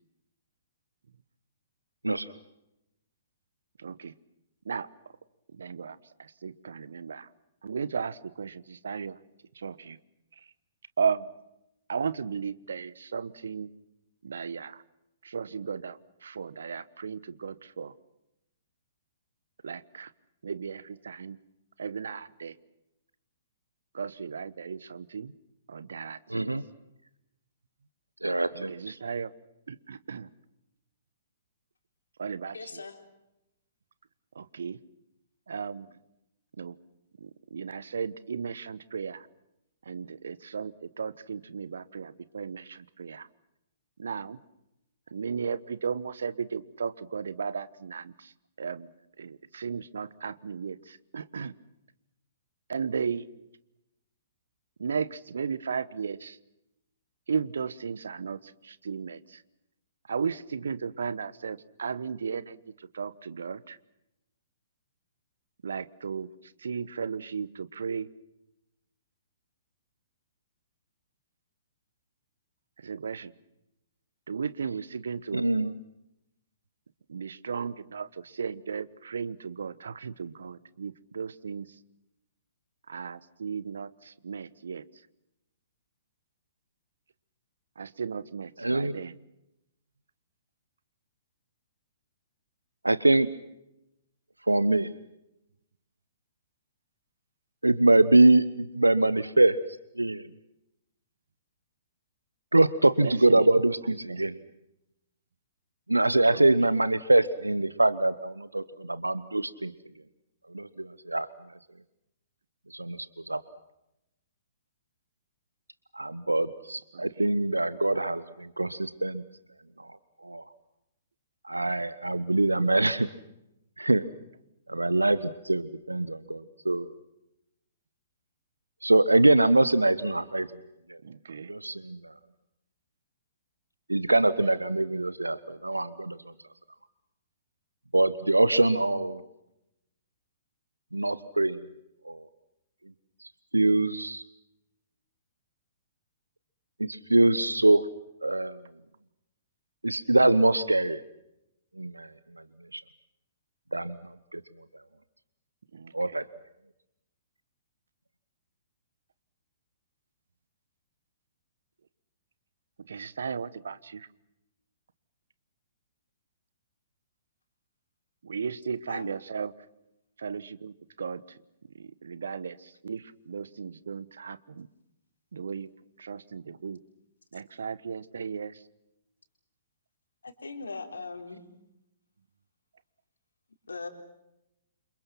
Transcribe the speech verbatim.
No, sir. Okay. Now, thank God, I'm, I still can remember. I'm going to ask a question to start you, the two of you. Um, I want to believe there is something that you are trusting God that for, that you are praying to God for, like maybe every time, every now and then. Because we like there is something or there are things. Mm-hmm. There are okay, things. Sister Ayo. What about yes, you? Sir. Okay. Um, no, you know, I said he mentioned prayer, and it's some a thought came to me about prayer before he mentioned prayer. Now, many every day, almost every day, we talk to God about that thing, and um, it, it seems not happening yet. And the next maybe five years, if those things are not still met, are we still going to find ourselves having the energy to talk to God, like to still fellowship, to pray? That's a question. Do we think we're still going to mm-hmm. be strong enough to still enjoy praying to God, talking to God, if those things are still not met yet? Are still not met uh, by then? I think for me, it might be my manifest in not talking to God about those things again. No, I say I say it might manifest in the fact that I will not talk to God about those things again. I will not say, ah, this one is supposed to happen. Uh, but I think that God has been consistent, or I, I believe that my my life itself depends on God. So, so again, I'm not saying that it's not affected again. Okay. I'm just saying that it's the kind of thing that can make me just say, I don't want God does not answer. But the option of not praying, or it feels it feels so uh, it's that's more scary in my imagination than getting what I want. Okay. All that. Okay, Sister, what about you? Will you still find yourself fellowshipping with God regardless if those things don't happen the way you trust in the way? Next five years, ten years? I think that um the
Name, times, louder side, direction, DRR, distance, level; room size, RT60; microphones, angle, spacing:
voice 1, 3.8-4.1 4.6-4.9 5.5-7.3 7.6-9.2 9.5-10.0 11.0-11.3 11.9-13.7 14.2-14.8 15.2-17.9 19.6-20.1 20.4-21.4 21.8-22.5 23.9-25.3 25.7-26.5 28.5-29.3 29.7-30.3 32.2-32.6 34.3-34.8 35.5-35.9 36.6-36.8 37.2-39.3 39.9-43.3 44.0-44.4 45.1-48.3 48.6-48.9 49.2-51.5 52.7-53.3 54.8-56.4 57.3-59.4 60.1-63.8 65.6-66.3 66.6-68.1 72.8-73.3 74.3-75.4 77.1-81.7 82.9-84.8 87.8-89.1 103.0-103.6 106.3-106.4 116.9-117.0 131.0-131.5 155.7-156.2 162.9-164.1 168.2-169.5 170.2-171.2 171.8-174.7 175.3-175.7 176.0-176.8 177.3-178.6, right 6 dB, 65° right, 17 dB, 1.2 m, -35 dB
voice 2, 26.3-26.6 28.2-28.9 75.3-75.7 88.6-89.0 92.8-93.3 94.5-95.0 97.6-99.6 100.0-100.3 102.5-104.4 105.9-109.7 110.5-111.3 112.7-113.4 115.9-119.2 119.8-120.4 121.4-123.1 123.8-124.1 124.7-126.9 128.8-130.5 130.9-131.0 131.5-132.1 133.9-136.3 137.9-139.2 140.9-141.6 142.0-142.3 143.2-144.2 146.8-147.9 148.2-148.6 149.8-151.0 151.8-152.1 152.7-152.8 153.7-154.4 155.9-156.3, right 2 dB, 85° right, 16 dB, 1.0 m, -24 dB
voice 3, 32.5-33.0 168.9-169.1 180.2-181.4 183.7-183.9, left 3 dB, 75° left, 6 dB, 4.0 m, -39 dB
29.5 x 27.0 x 6.0 m, 0.87 s
figure-of-eight pair, 120°, 0 cm